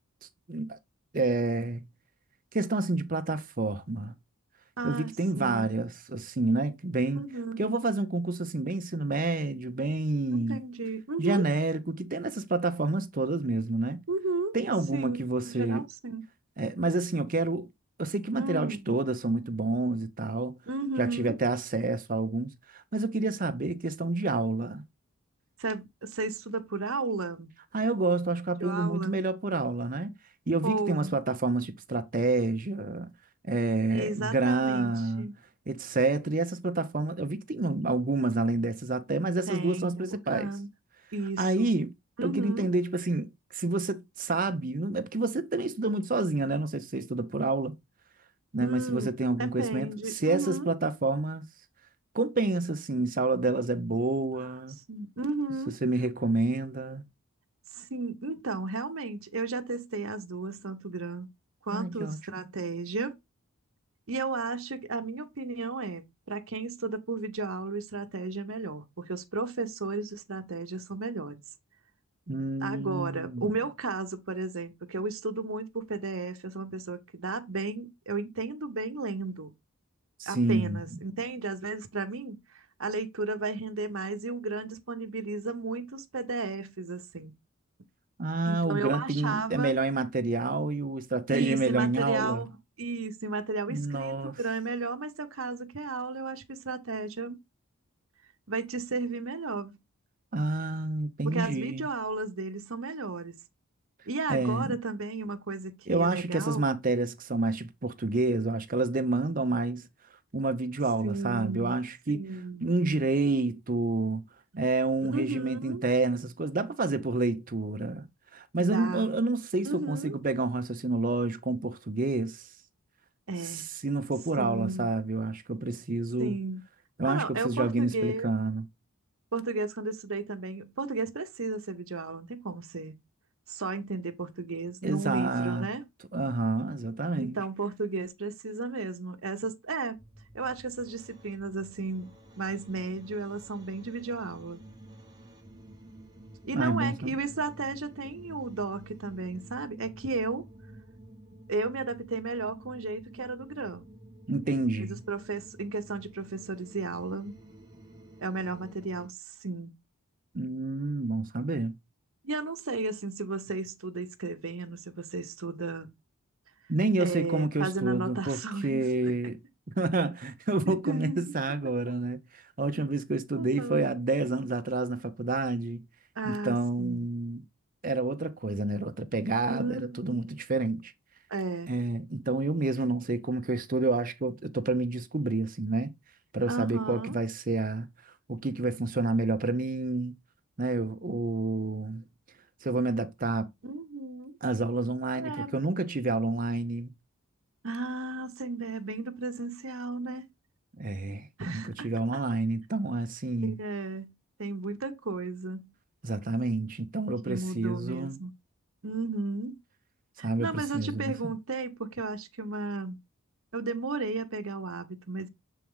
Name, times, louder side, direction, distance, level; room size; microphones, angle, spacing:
voice 1, 1.1-1.9 2.5-4.2 4.8-7.2 7.6-10.6 11.2-14.0 14.5-15.8 16.6-17.7 18.0-20.6 21.0-24.8 27.7-30.1 30.5-33.1 33.4-35.3 35.7-40.5 41.4-41.9 42.2-47.7 48.5-51.4 52.1-54.8 55.7-57.0 61.7-62.2 72.3-73.6 80.2-80.8 88.2-92.5 93.7-94.3 100.3-101.9 104.3-104.8 105.9-109.9 110.3-112.2 112.6-114.2 114.6-118.0 118.3-122.5 123.5-126.4 127.0-128.7 134.8-135.7 136.1-137.4 146.5-147.2 154.3-155.0 160.3-161.7 166.7-169.4 169.8-175.8 176.2-177.4 177.8-180.9 181.7-185.9 186.3-187.9 188.3-190.1 190.6-192.0 192.6-193.5 194.4-196.9 200.8-203.6 206.0-208.2 210.2-211.1, right 3 dB, 40° right, 0.7 m, -29 dB
voice 2, 4.8-5.1 5.4-5.7 7.2-7.7 10.3-11.4 14.1-14.6 14.9-16.2 18.3-18.9 20.7-21.4 25.6-27.5 28.6-29.2 30.6-31.1 33.9-35.3 39.5-40.7 41.1-41.8 42.2-42.7 48.6-50.7 54.9-55.8 57.7-61.3 61.7-63.1 64.1-71.4 72.6-79.5 80.3-87.3 88.5-89.7 91.3-92.5 92.8-97.4 98.5-99.7 101.2-103.4 104.1-106.6 111.0-111.8 112.1-112.7 114.5-114.6 115.0-115.8 118.6-119.1 119.6-120.1 123.3-123.7 124.3-124.9 126.2-126.6 127.0-128.3 129.3-133.0 133.5-135.8 137.2-140.0 140.3-144.6 146.4-150.4 151.5-153.8 154.8-157.4 158.2-159.7 162.2-165.9 167.0-169.1 170.7-171.3 171.6-171.7 173.4-173.9 176.2-177.1 179.5-180.2 181.3-181.7 186.5-187.2 193.6-194.4 195.1-195.5 197.6-200.3 201.4-201.9 203.4-204.1 204.4-205.7 207.2-208.3 208.8-209.6 210.2-213.0 213.5-215.3, right 3 dB, 65° right, 0.9 m, -34 dB
sound 1, 139.9-159.1, right 1 dB, 15° right, 1.1 m, -51 dB
7.1 x 4.6 x 3.6 m
head